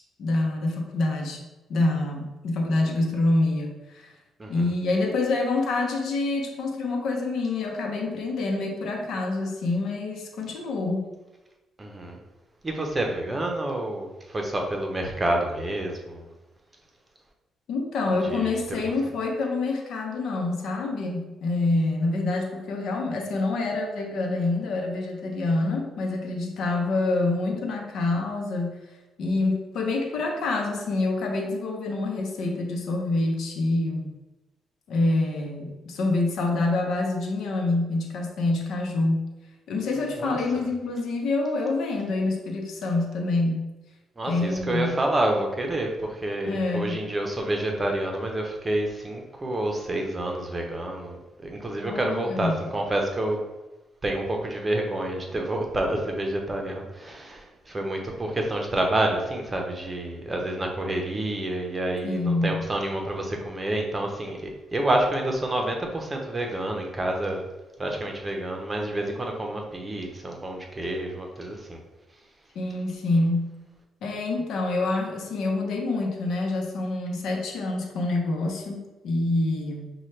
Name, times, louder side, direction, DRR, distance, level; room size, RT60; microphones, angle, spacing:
voice 1, 0.2-4.1 4.5-11.0 17.7-28.8 29.2-34.1 34.9-39.3 39.7-43.6 44.3-44.9 46.4-47.0 51.8-52.5 62.0-62.5 72.5-73.5 74.0-79.9, left 2 dB, 75° left, 2 dB, 0.8 m, -26 dB
voice 2, 4.4-4.7 11.8-12.2 12.6-16.3 18.2-18.8 39.9-40.4 44.2-53.5 54.0-67.4 67.8-71.8, right 1 dB, 25° right, 2 dB, 0.8 m, -28 dB
5.4 x 2.3 x 3.2 m, 1.0 s
cardioid pair, 90°, 0 cm